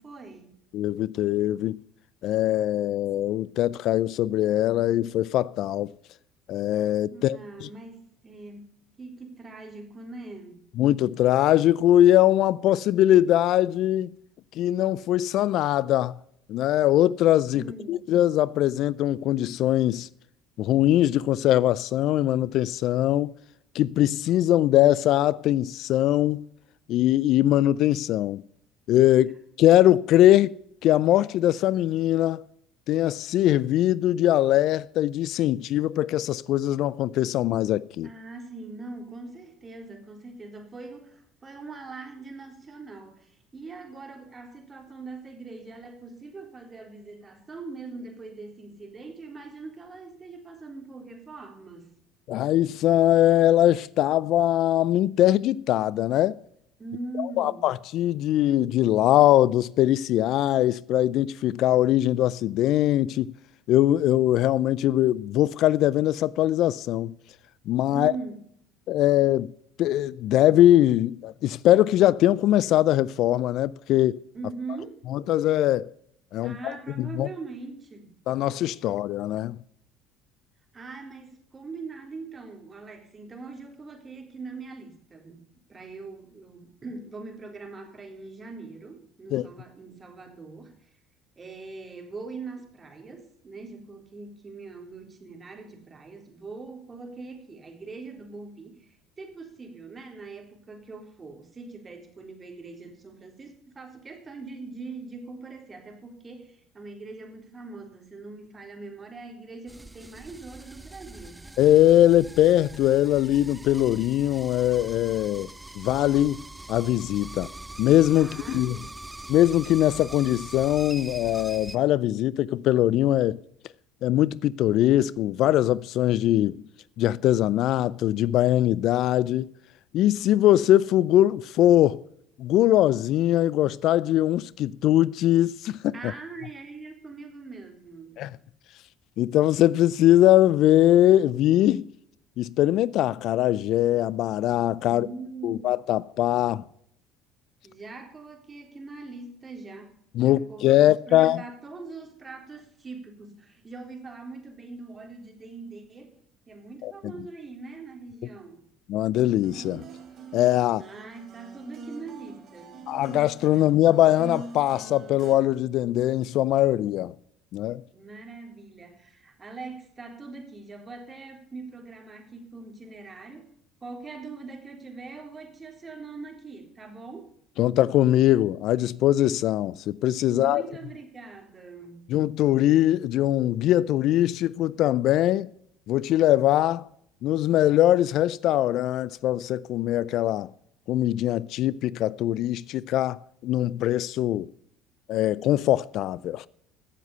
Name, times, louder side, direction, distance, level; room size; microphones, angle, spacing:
voice 1, 0.0-0.6 7.1-10.6 17.5-18.0 29.2-29.3 38.0-51.9 56.8-57.7 67.9-68.4 74.3-75.0 76.4-78.2 80.7-85.4 85.7-90.9 91.4-111.4 118.2-118.9 135.9-138.2 144.9-145.7 147.6-149.9 150.2-158.7 160.6-162.9 163.5-163.6 167.9-173.5 173.8-177.3 180.2-182.2, right 3 dB, 30° right, 3.7 m, -42 dB
voice 2, 0.7-1.8 2.2-5.9 6.5-7.7 10.8-14.2 14.6-16.1 16.5-20.1 20.6-23.3 23.7-26.4 26.9-28.4 28.9-30.5 30.8-32.4 32.9-38.1 52.3-56.4 57.2-63.3 63.7-67.1 67.7-68.1 68.9-69.5 69.8-74.2 75.1-75.9 76.3-77.3 78.3-79.6 89.3-89.5 111.6-115.5 115.8-116.4 116.7-117.5 117.8-118.8 119.3-123.4 124.0-126.6 127.0-129.5 129.9-132.0 132.4-135.9 138.2-138.3 139.2-141.9 142.4-145.1 145.4-146.6 150.2-151.4 156.8-156.9 158.9-159.9 160.3-160.8 162.9-167.1 167.5-167.8 177.6-180.6 182.1-185.5 185.9-186.8 187.2-190.5 190.9-194.5 195.1-196.5, left 13 dB, 65° left, 0.4 m, -21 dB
sound 1, 109.7-121.8, right 2 dB, 10° right, 0.6 m, -43 dB
sound 2, 159.4-165.3, right 3 dB, 55° right, 3.2 m, -44 dB
16.5 x 7.4 x 5.5 m
hypercardioid pair, 70°, 0 cm